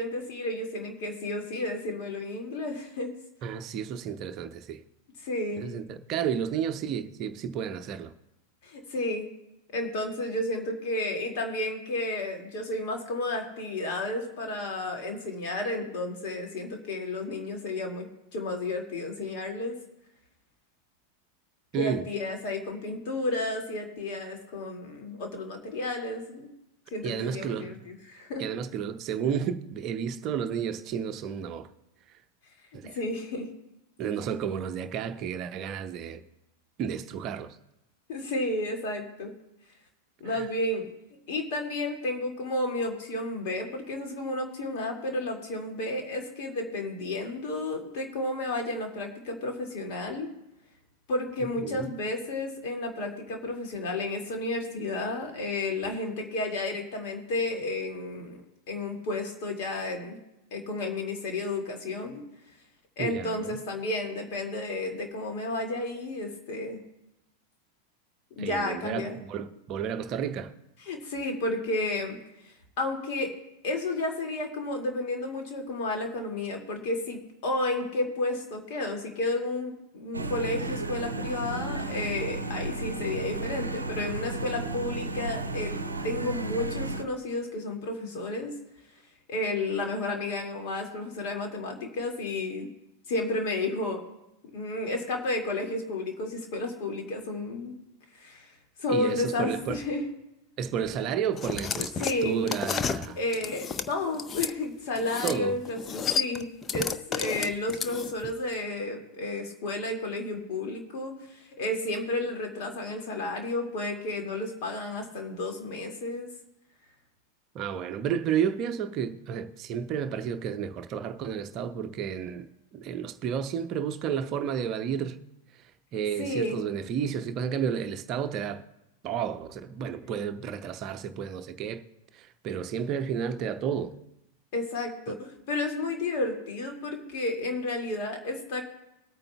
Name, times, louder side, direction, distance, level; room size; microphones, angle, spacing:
voice 1, 0.0-3.1 5.2-5.7 8.6-9.3 9.7-18.1 18.3-19.7 21.7-26.5 26.9-28.4 32.8-33.5 38.1-39.3 40.2-40.9 41.3-50.3 51.1-58.4 58.7-60.2 60.5-62.2 63.0-66.8 68.4-69.2 70.9-72.2 72.8-73.3 73.6-85.7 86.0-88.5 89.3-92.7 93.1-94.0 94.5-97.7 98.2-98.5 98.8-100.1 102.0-102.4 103.2-116.3 126.2-126.6 134.5-138.6, left 2 dB, 45° left, 2.2 m, -32 dB
voice 2, 3.4-4.8 5.6-8.1 21.7-22.1 27.0-27.8 28.4-31.7 32.7-33.0 34.0-36.2 36.8-37.6 40.2-40.5 51.6-52.0 63.0-63.6 68.4-70.5 98.9-99.8 100.6-103.2 105.2-105.6 117.5-125.2 125.5-128.6 129.0-131.8 132.1-134.0, right 8 dB, 35° right, 0.7 m, -32 dB
sound 1, 80.1-87.0, right 2 dB, 80° right, 0.6 m, -33 dB
sound 2, 101.4-104.5 105.0-105.4 105.7-108.3, left 6 dB, 25° left, 0.5 m, -32 dB
22.0 x 8.9 x 2.3 m
figure-of-eight pair, 90°, 0 cm